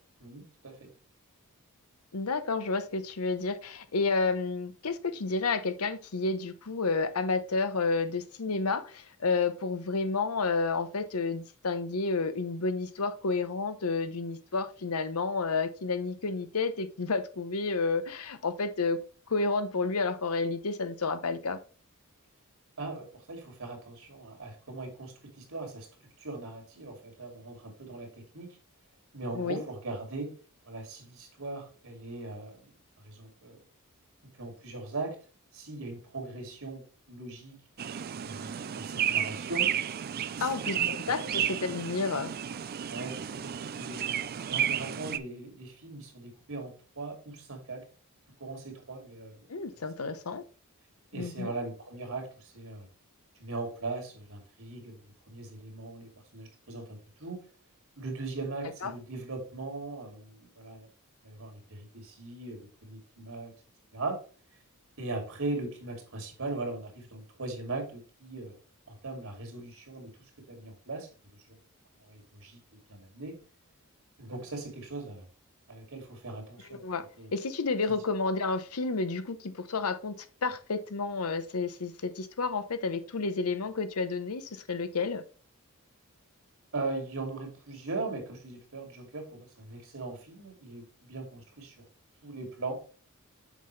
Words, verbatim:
Mmh tout à fait. D'accord, je vois ce que tu veux dire et hem, qu'est-ce que tu dirais à quelqu'un qui est du coup, heu, amateur, heu, de cinéma, heu, pour vraiment, heu, en fait, heu, distinguer, heu, une bonne histoire cohérente, heu, d'une histoire finalement, heu, qui n'a ni queue ni tête et qu'il va trouver, heu, en fait, heu, cohérente pour lui alors qu'en réalité ça ne sera pas le cas? Ah bah, pour ça, il faut faire attention à à comment est construite l'histoire, à sa structure narrative, en fait. Là, on rentre un peu dans la technique, mais en gros, Oui. faut regarder, voilà, si l'histoire, elle est, hem, par exemple, heu, coupée en plusieurs actes, s'il y a une progression logique, heu, dans cette narration, Ah, en si plusieurs actes, c'est-à-dire? ouais, parce que les en généralement, les les les films, ils sont découpés en trois ou cinq actes. Le plus courant, c'est trois, mais heu, Mmh, c'est c'est cinq. intéressant. Et c'est Mmh. voilà le premier acte où c'est, heu, tu mets en place, heu, l'intrigue, les premiers éléments, les personnages, tu présentes un peu tout. Le deuxième acte, c'est D'accord. le développement, heu, voilà, il va y avoir les péripéties, heu, le premier climax et cetera. Et après le climax principal, voilà, on arrive dans le troisième acte qui, heu, entame la résolution de tout ce que tu as mis en place. La résolution qui doit vraiment être logique et bien amenée. Donc ça, c'est quelque chose à à laquelle il faut faire Je attention vois quand tu et es si tu devais si recommander un film du coup qui pour toi raconte parfaitement, heu, ces ces cette histoire en fait avec tous les éléments que tu as donnés, ce serait lequel? Heu, il y en aurait plusieurs, mais comme je te disais tout à l'heure, Joker, pour moi, c'est un excellent film. Il est bien construit sur tous les plans.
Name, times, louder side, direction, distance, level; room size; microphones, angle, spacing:
voice 1, 0.2-0.9 22.8-25.9 26.2-28.6 29.1-30.3 30.6-32.7 33.0-33.6 34.3-35.2 35.5-37.6 38.2-39.7 40.4-41.5 42.9-47.8 48.4-50.1 51.1-52.9 53.4-57.4 58.0-60.9 61.2-63.5 63.9-64.2 65.0-68.6 68.9-70.1 70.5-71.1 72.0-72.6 72.9-73.4 74.2-75.2 75.7-76.8 77.2-77.3 77.9-78.0 86.7-91.8 92.2-92.8, right 3 dB, 70° right, 2.6 m, -39 dB
voice 2, 2.1-19.0 19.3-21.6 29.3-29.6 40.4-42.3 49.5-50.4 51.1-51.5 58.8-58.9 76.7-77.1 77.3-85.2, left 4 dB, 85° left, 0.8 m, -30 dB
sound 1, 37.8-45.2, right 9 dB, 45° right, 0.4 m, -32 dB
7.3 x 5.7 x 3.2 m
head